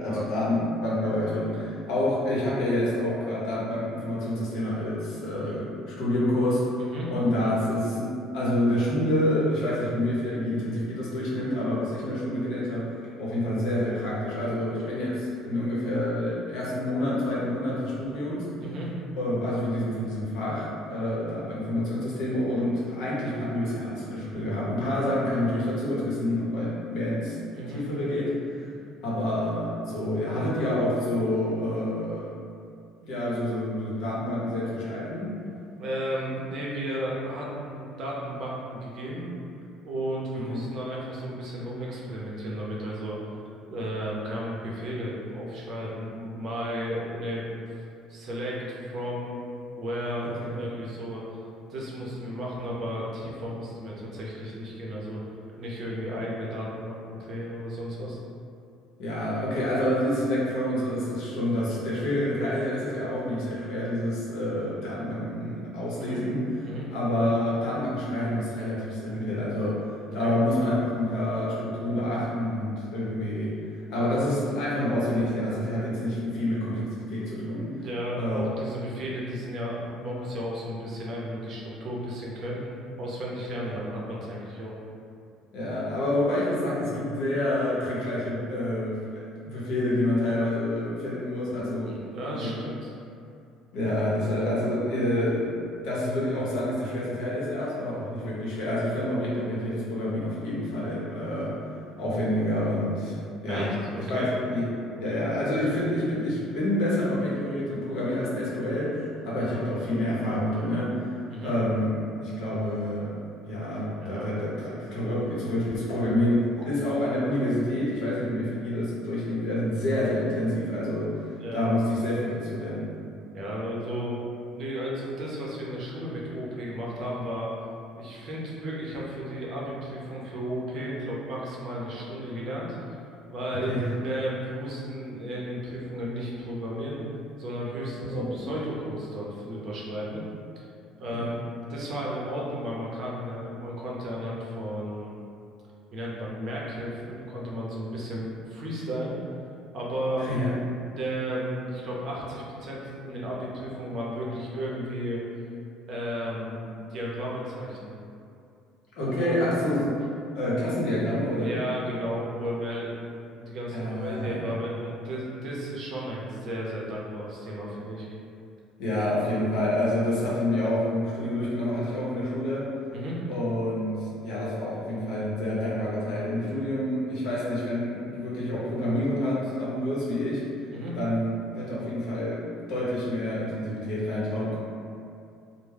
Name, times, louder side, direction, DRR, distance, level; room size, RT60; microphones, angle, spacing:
voice 1, 0.0-6.7 7.1-12.9 13.2-18.5 19.2-27.4 27.7-28.7 29.0-32.3 33.0-35.4 40.5-40.6 50.2-50.6 59.0-66.4 66.9-69.8 70.1-73.5 73.9-77.7 78.2-78.4 83.6-83.7 85.5-89.0 89.4-92.0 92.3-92.5 93.7-95.5 95.8-101.6 102.0-103.2 103.4-103.7 104.1-104.6 105.0-111.1 111.4-112.0 112.2-113.1 113.4-121.1 121.5-122.9 133.5-133.9 138.0-138.5 141.1-141.3 150.2-150.5 159.0-159.9 160.3-161.7 163.7-164.4 168.8-172.7 173.3-180.4 181.0-182.4 182.7-184.6, left 1 dB, 75° left, -6 dB, 0.7 m, -28 dB
voice 2, 6.8-7.1 18.6-18.9 27.5-27.8 28.1-28.3 35.8-39.3 39.8-43.2 43.7-47.5 48.1-49.4 49.8-51.2 51.7-55.2 55.6-58.2 66.0-66.2 66.6-66.9 70.1-70.4 77.8-82.6 83.0-84.7 91.9-92.9 103.5-104.3 104.9-105.2 111.3-111.5 114.0-114.3 121.4-121.7 123.3-124.2 124.5-127.5 128.0-132.8 133.3-133.7 134.0-137.0 137.4-140.2 140.6-140.7 141.0-141.3 141.7-145.1 145.9-149.1 149.7-150.3 150.9-155.2 155.9-158.0 159.0-159.3 161.3-162.9 163.3-168.1 172.9-173.2 180.7-181.0, equal, 50° right, -4 dB, 0.6 m, -34 dB
2.2 x 2.0 x 3.3 m, 2.5 s
cardioid pair, 115°, 0 cm